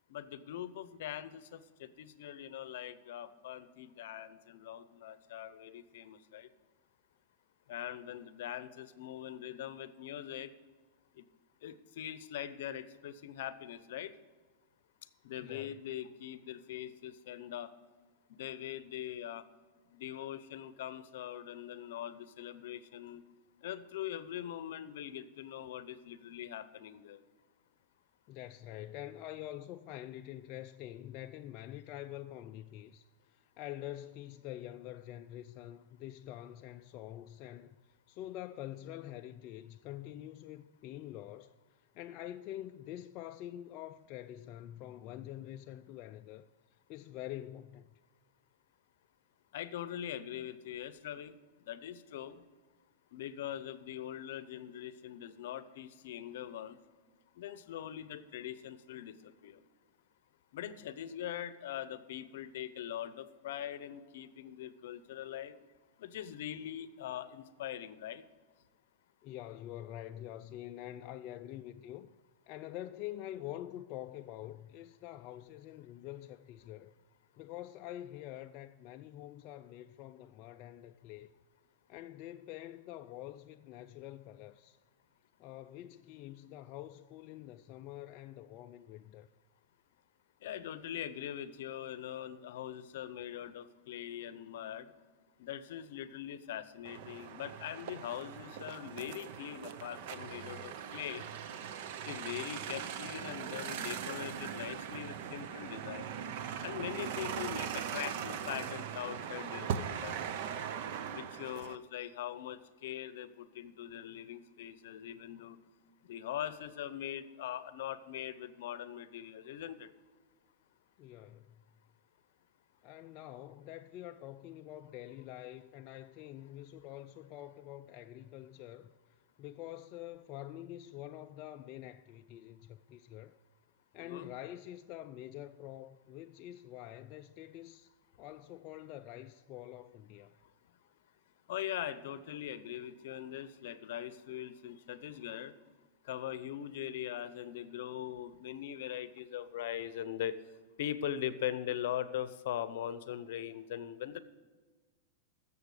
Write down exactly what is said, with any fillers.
But the group of dances of Chhattisgarh, you know, like uh, Panthi dance and Raut Nacha are very famous, right? And when the dancers move in rhythm with music, it, it feels like they're expressing happiness, right? The Yeah. way they keep their faces and uh, the way the uh, devotion comes out and then all the celebration. You know, through every moment, we'll get to know what is literally happening there. That's right. And I also find it interesting that in many tribal communities, elders teach the younger generation these dance and songs, and so the cultural heritage continues with being lost. And I think this passing of tradition from one generation to another is very important. I totally agree with you, yes, Ravi. That is true. Because if the older generation does not teach the younger ones, then slowly the traditions will disappear. But in Chhattisgarh, uh, the people take a lot of pride in keeping their culture alive, which is really uh, inspiring, right? Yeah, you are right, Yasin, and I agree with you. Another thing I want to talk about is the houses in rural Chhattisgarh because I hear that many homes are made from the mud and the clay and they paint the walls with natural colors, uh, which keeps the house cool in the summer and the warm in winter. Yeah, I totally agree with you. You know, houses are made out of clay and mud. That is literally fascinating. But and the houses are very clean apart from made out of clay. It is very kept clean and then decorated nicely with simple design. And many people make attractive patterns outside their homes, right? It shows like how much care they put into their living spaces, even though the houses are made uh, not made with modern materials, isn't it? Yeah. Yeah. And now that we are talking about daily life, and I think we should also talk about agriculture because uh, farming is one of the main activities in Chhattisgarh, and Mm-hmm. rice is the major crop, which is why the state is also called the rice ball of India. Oh yeah, I totally agree with you on this. Like rice fields in Chhattisgarh cover huge areas and they grow many varieties of rice and the people depend a lot of uh, monsoon rains and when the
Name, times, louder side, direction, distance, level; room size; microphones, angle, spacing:
voice 1, 0.1-6.5 7.7-10.5 11.1-11.2 11.6-14.1 15.2-17.7 18.3-19.5 19.9-23.2 23.6-27.2 49.5-51.3 51.6-52.4 53.1-56.8 57.4-59.6 60.5-65.6 66.0-68.2 90.4-94.9 95.4-101.3 102.1-106.1 106.6-110.2 111.1-115.6 116.0-119.9 134.0-134.3 141.5-145.5 146.0-150.3 150.8-154.2, left 11 dB, 60° left, 0.7 m, -41 dB
voice 2, 15.4-15.7 28.3-37.8 38.1-41.5 42.0-46.5 46.9-47.9 69.2-72.1 72.5-76.9 77.4-81.3 81.9-84.8 85.4-89.3 121.0-121.6 122.8-128.9 129.4-133.4 133.9-137.9 138.2-140.4, left 13 dB, 30° left, 0.3 m, -46 dB
sound 1, 96.8-111.8, right 8 dB, 45° right, 0.6 m, -40 dB
15.0 x 7.0 x 4.9 m
supercardioid pair, 170°, 0 cm